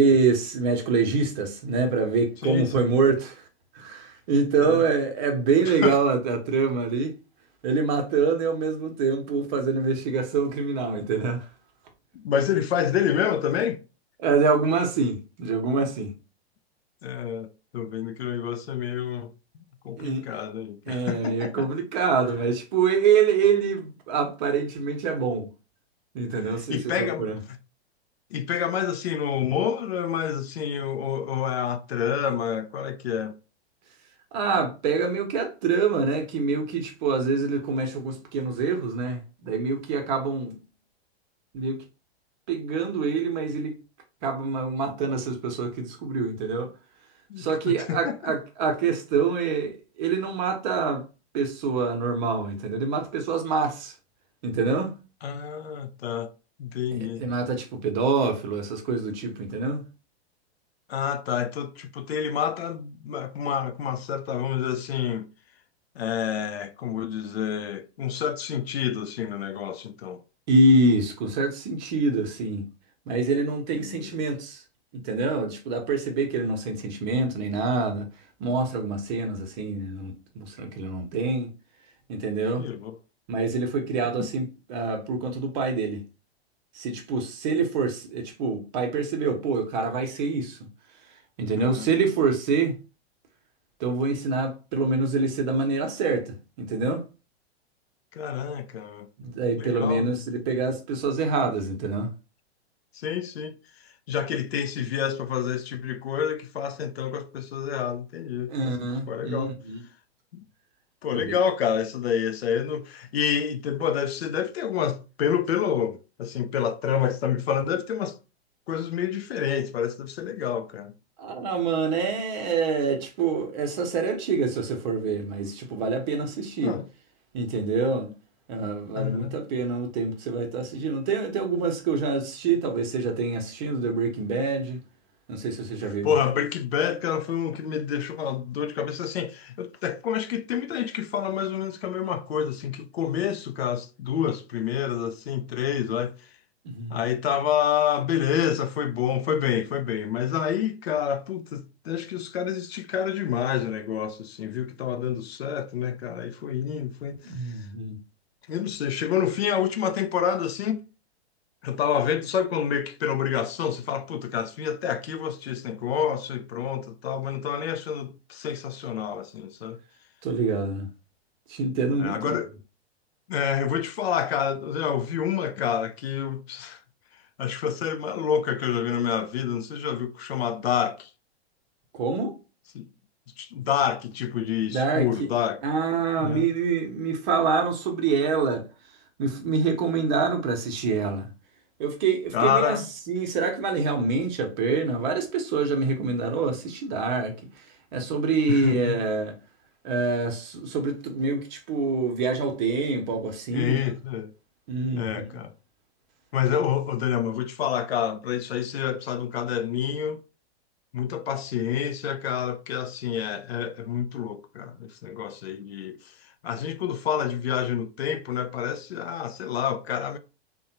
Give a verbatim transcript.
médicos legistas, né, para ver como sim, foi sim. morto. Então é, é bem legal a, a trama ali, ele matando e ao mesmo tempo fazendo investigação criminal, entendeu? Mas ele faz dele mesmo também? É, de alguma sim, de alguma sim. É, tô vendo que o negócio é meio complicado aí. É, é complicado, mas tipo, ele, ele aparentemente é bom, entendeu? Se e pega... E pega mais assim no humor ou é mais assim, ou, ou é a trama? Qual é que é? Ah, pega meio que a trama, né? Que meio que, tipo, às vezes ele comete alguns pequenos erros, né? Daí meio que acabam meio que pegando ele, mas ele acaba matando essas pessoas que descobriu, entendeu? Só que a, a, a questão é, ele não mata pessoa normal, entendeu? Ele mata pessoas más, entendeu? Ah, tá. Entendi. Ele mata, tipo, pedófilo, essas coisas do tipo, entendeu? Ah, tá. Então, tipo, tem, ele mata com uma, com uma certa, vamos dizer assim, é, como vou dizer, um certo sentido, assim, no negócio, então. Isso, com certo sentido, assim. Mas ele não tem sentimentos, entendeu? Tipo, dá pra perceber que ele não sente sentimento, nem nada. Mostra algumas cenas, assim, não- mostrando que ele não tem, entendeu? Ih, vou- Mas ele foi criado assim, ah, por conta do pai dele. Se, tipo, se ele for, é, tipo, o pai percebeu, pô, o cara vai ser isso, entendeu? Se Uhum. ele for ser, então eu vou ensinar pelo menos ele ser da maneira certa, entendeu? Caraca, Daí pelo legal. menos ele pegar as pessoas erradas, entendeu? Sim, sim. Já que ele tem esse viés para fazer esse tipo de coisa, que faça então com as pessoas erradas. Entendi. Nossa, Uhum, pô, legal. uhum. Pô, É bem. legal, cara, isso daí, isso aí não... E, e te- pô, deve, ser, deve ter algumas, pelo, pelo, assim, pela trama que você tá me falando, deve ter umas coisas meio diferentes, parece que deve ser legal, cara. Ah, não, mano, é, é, tipo, essa série é antiga se você for ver, mas tipo, vale a pena assistir, Ah, entendeu? Ah, vale muito a aham. pena o tempo que você vai estar assistindo. Tem, tem algumas que eu já assisti, talvez você já tenha assistido, The Breaking Bad, não sei se você já viu. Porra, Breaking Bad, cara, foi um que me deixou com uma dor de cabeça, assim, eu até- como acho que tem muita gente que fala mais ou menos que é a mesma coisa, assim, que o começo, cara, as duas primeiras, assim, três, vai, Uhum. aí tava, beleza, foi bom, foi bem, foi bem, mas aí, cara, puta, acho que os caras esticaram demais o negócio, assim, viu que tava dando certo, né, cara, aí foi indo, foi, Uhum. eu não sei, chegou no fim, a última temporada, assim, eu tava vendo, sabe quando meio que pela obrigação, você fala, puta, cara, se vim até aqui, eu vou assistir esse negócio e pronto, e tal, mas não tava nem achando sensacional, assim, sabe? Tô ligado, né? Te entendo É, muito agora, bem. é, eu vou te falar, cara, eu vi uma, cara, que eu acho que foi a série mais louca que eu já vi na minha vida, não sei se você já viu, que chama Dark. Como? Sim. Dark, tipo de Dark. escuro, Dark. Ah, Né? me, me, me falaram sobre ela. Me, me recomendaram para assistir ela. Eu fiquei, eu fiquei meio Cara, assim, será que vale realmente a pena? Várias pessoas já me recomendaram, oh, assiste Dark. É sobre, é, é, so- sobre t- meio que tipo viagem ao tempo, algo assim. é, é, é, Uhum. cara. Mas, ô, ô, Daniel, mas eu vou te falar, cara, para isso aí você vai precisar de um caderninho, muita paciência, cara, porque assim, é, é, é muito louco, cara, esse negócio aí de... A gente, quando fala de viagem no tempo, né, parece, ah, sei lá, o cara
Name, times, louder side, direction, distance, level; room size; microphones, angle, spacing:
voice 1, 0.0-3.4 3.7-7.1 7.6-11.5 14.2-16.1 20.0-20.3 20.9-25.5 26.1-27.4 34.3-40.6 41.5-41.8 42.5-43.8 44.2-46.7 47.4-51.0 51.3-53.9 54.4-54.9 56.9-59.8 70.5-72.7 73.1-74.6 74.9-78.1 78.4-81.5 82.1-82.7 83.3-86.0 86.7-90.6 91.4-92.8 93.8-97.0 99.2-102.1 108.5-109.8 111.1-111.3 121.2-126.8 127.3-128.1 128.5-134.8 135.3-136.1 146.6-147.0 157.2-158.0 170.2-170.9 171.5-172.3 181.9-182.3 184.7-185.3 185.6-188.7 189.2-191.3 191.8-192.8 193.1-197.3 197.9-199.3 199.8-203.9 204.7-205.2, right 4 dB, 45° right, 0.8 m, -26 dB
voice 2, 2.4-2.9 4.6-4.8 5.7-6.0 12.1-13.8 17.0-19.3 19.8-21.7 26.7-27.3 28.3-33.4 47.3-48.4 55.2-56.3 56.6-57.3 60.9-65.3 66.0-70.2 73.8-74.2 82.6-82.9 84.2-84.3 91.6-91.9 98.1-99.1 99.6-100.1 102.9-103.6 104.1-108.8 109.1-109.6 110.3-110.4 111.0-118.2 118.7-120.9 126.6-126.9 129.0-129.4 135.8-146.2 146.9-157.7 158.5-160.8 161.6-169.8 171.9-172.5 173.3-176.8 177.4-181.1 182.7-182.9 183.4-185.6 186.2-186.5 192.3-192.9 198.5-199.0 203.5-204.3 204.9-205.5 206.3-210.2 210.9-216.1 216.4-220.2, left 9 dB, 70° left, 0.5 m, -28 dB
3.4 x 2.2 x 2.7 m
figure-of-eight pair, 105°, 33 cm